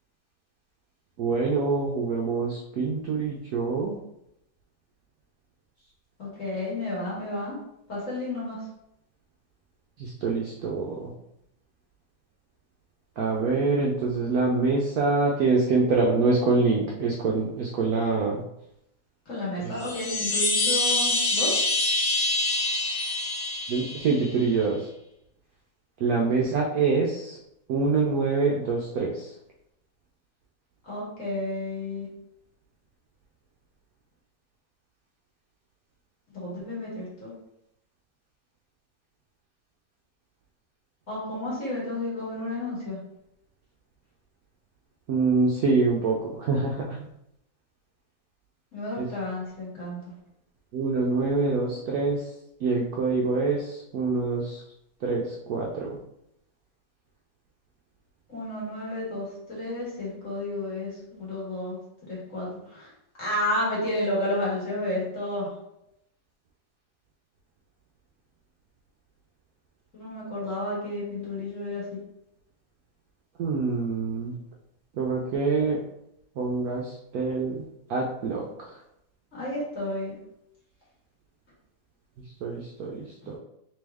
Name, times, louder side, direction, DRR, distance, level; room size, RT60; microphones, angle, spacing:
voice 1, 1.2-3.9 10.0-11.1 13.2-18.4 19.6-19.8 23.7-24.9 26.0-27.4 27.7-29.3 45.1-47.0 48.9-49.1 50.7-52.3 52.6-54.6 55.0-56.0 73.4-74.3 74.9-75.8 76.4-77.6 77.9-78.7 82.4-83.4, right 4 dB, 70° right, -1 dB, 0.9 m, -25 dB
voice 2, 6.2-7.6 7.9-8.6 19.3-21.7 30.8-32.1 36.3-37.3 41.1-43.0 48.7-50.0 58.3-61.8 62.1-62.9 63.2-65.5 69.9-71.9 79.3-80.1, left 1 dB, 45° left, -7 dB, 1.8 m, -31 dB
Chime, 19.7-24.4, left 2 dB, 70° left, 1.6 m, -26 dB
3.5 x 3.1 x 3.4 m, 0.81 s
omnidirectional pair, 2.1 m